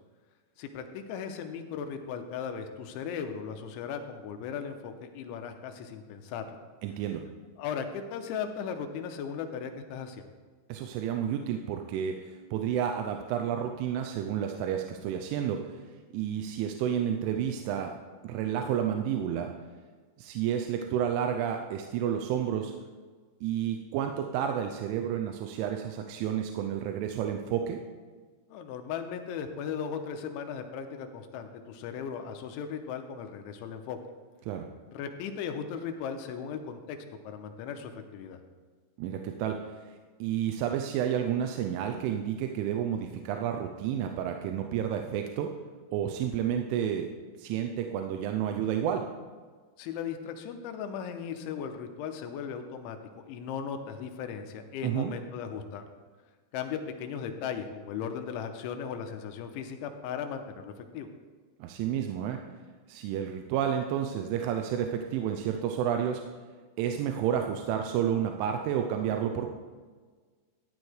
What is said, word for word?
Si practicas ese micro ritual cada vez, tu cerebro lo asociará con volver al enfoque y lo harás casi sin pensarlo. Entiendo. Ahora, ¿qué tal si adaptas la rutina según la tarea que estás haciendo? Eso sería muy útil porque podría adaptar la rutina según las tareas que estoy haciendo. Y si estoy en entrevista, relajo la mandíbula. Si es lectura larga, estiro los hombros. ¿Y cuánto tarda el cerebro en asociar esas acciones con el regreso al enfoque? Normalmente después de dos o tres semanas de práctica constante, tu cerebro asocia el ritual con el regreso al enfoque. Claro. Repite y ajusta el ritual según el contexto para mantener su efectividad. Mira qué tal. ¿Y sabes si hay alguna señal que indique que debo modificar la rutina para que no pierda efecto? ¿O simplemente siente cuando ya no ayuda igual? Si la distracción tarda más en irse o el ritual se vuelve automático y no notas diferencia, es uh-huh. momento de ajustar. Cambia pequeños detalles como el orden de las acciones o la sensación física para mantenerlo efectivo. Así mismo, ¿eh? Si el ritual entonces deja de ser efectivo en ciertos horarios, ¿es mejor ajustar solo una parte o cambiarlo por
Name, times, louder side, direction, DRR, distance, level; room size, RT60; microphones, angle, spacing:
voice 1, 0.6-6.7 7.6-10.3 28.5-34.0 34.9-37.0 37.2-38.4 49.8-55.8 56.5-61.1, left 7 dB, 85° left, 6 dB, 3.1 m, -37 dB
voice 2, 6.8-7.2 10.7-15.8 16.1-17.9 18.2-19.5 20.2-22.7 23.4-27.8 34.5-34.7 39.0-45.5 45.9-47.1 47.4-49.1 54.8-55.1 61.6-62.4 62.9-66.2 66.8-69.5, right 9 dB, 85° right, 4 dB, 3.1 m, -30 dB
14.0 x 10.5 x 3.2 m, 1.5 s
omnidirectional pair, 5.5 m